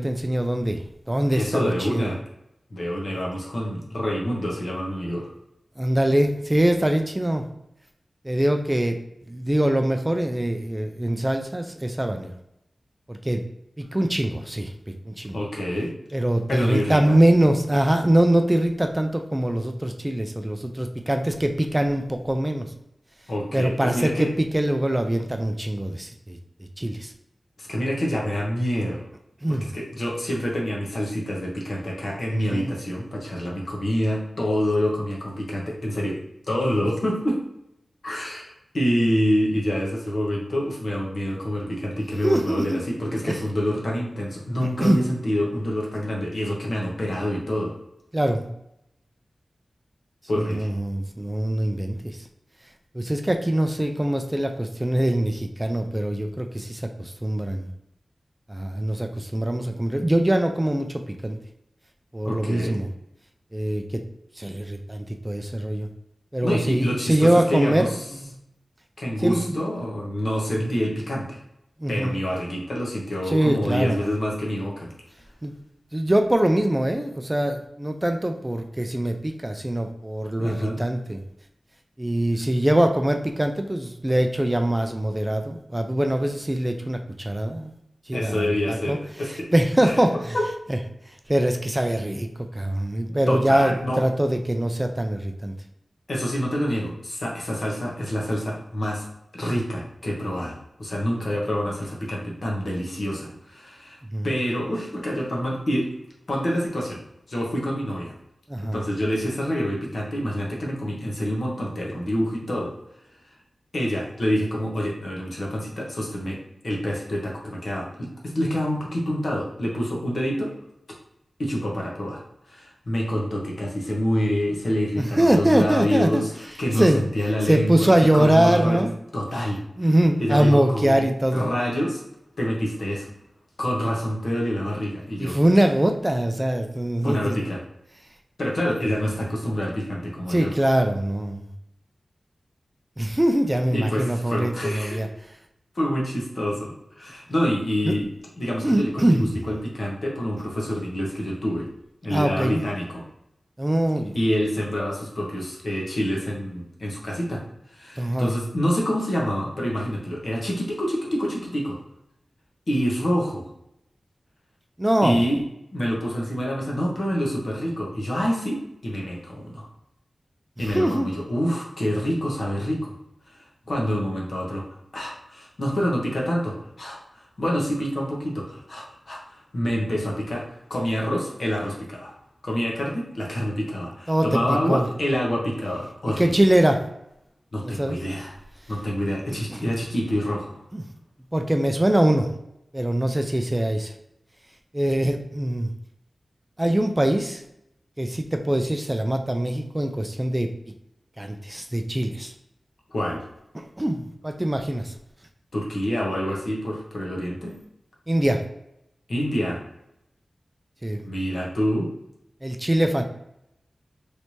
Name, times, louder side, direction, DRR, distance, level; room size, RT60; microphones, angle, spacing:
voice 1, 0.0-2.1 5.8-7.4 8.2-9.0 9.3-12.3 13.1-13.4 13.8-14.7 15.1-15.4 16.1-22.7 23.5-26.4 26.8-27.1 29.4-29.7 32.3-32.7 42.2-42.8 43.2-43.4 44.8-45.0 48.1-48.5 50.3-52.2 52.9-57.7 58.5-61.4 62.1-62.9 63.5-64.0 64.4-65.9 66.3-68.3 69.2-69.6 70.6-70.8 71.8-72.2 73.3-74.1 75.4-75.5 75.9-81.2 82.0-87.7 88.1-89.0 89.5-90.4 90.7-90.8 91.3-95.5 104.1-104.3 108.5-108.8 125.0-126.2 126.7-127.0 127.4-128.9 129.8-131.4 135.2-137.4 140.3-141.5 143.0-145.1 147.9-148.0 148.6-149.3 152.1-152.6 153.6-154.1 158.0-158.3 164.8-165.2 170.6-171.1 184.1-184.9 186.1-186.8 187.6-188.0 189.3-189.6 190.7-190.8 191.3-192.3 192.7-193.9 194.7-195.7 196.6-197.4 198.0-200.5 201.2-202.3 203.5-204.9 208.1-208.4 210.8-211.0 212.4-213.0, right 1 dB, 15° right, 5 dB, 0.3 m, -23 dB
voice 2, 1.3-2.2 2.7-5.3 15.3-15.9 16.5-17.2 23.3-24.3 27.6-29.0 29.5-36.2 36.5-37.4 38.0-47.7 50.3-50.7 62.2-62.8 66.4-68.0 69.0-71.4 71.9-74.9 80.4-80.8 88.1-89.5 89.8-89.9 90.3-90.5 93.1-94.1 96.1-99.1 99.3-104.0 104.2-105.9 106.3-107.0 107.3-108.1 108.6-112.7 113.7-116.4 116.6-120.5 121.4-122.2 122.5-128.9 129.1-129.6 130.2-131.0 131.3-132.0 132.4-133.1 133.6-135.4 137.0-137.6 138.4-140.5 143.7-145.0 145.7-148.1 148.4-151.7 152.0-153.0 154.1-157.4 157.7-161.8 162.7-163.4 165.0-165.4 165.7-169.7 170.6-172.9 173.3-174.6 174.9-182.1 182.4-186.4 187.5-188.3 188.7-190.6 202.9-203.2 205.5-207.5 209.1-209.6 210.9-211.9, equal, 65° left, -2 dB, 1.0 m, -27 dB
3.2 x 2.6 x 3.0 m, 0.81 s
wide cardioid pair, 80°, 0 cm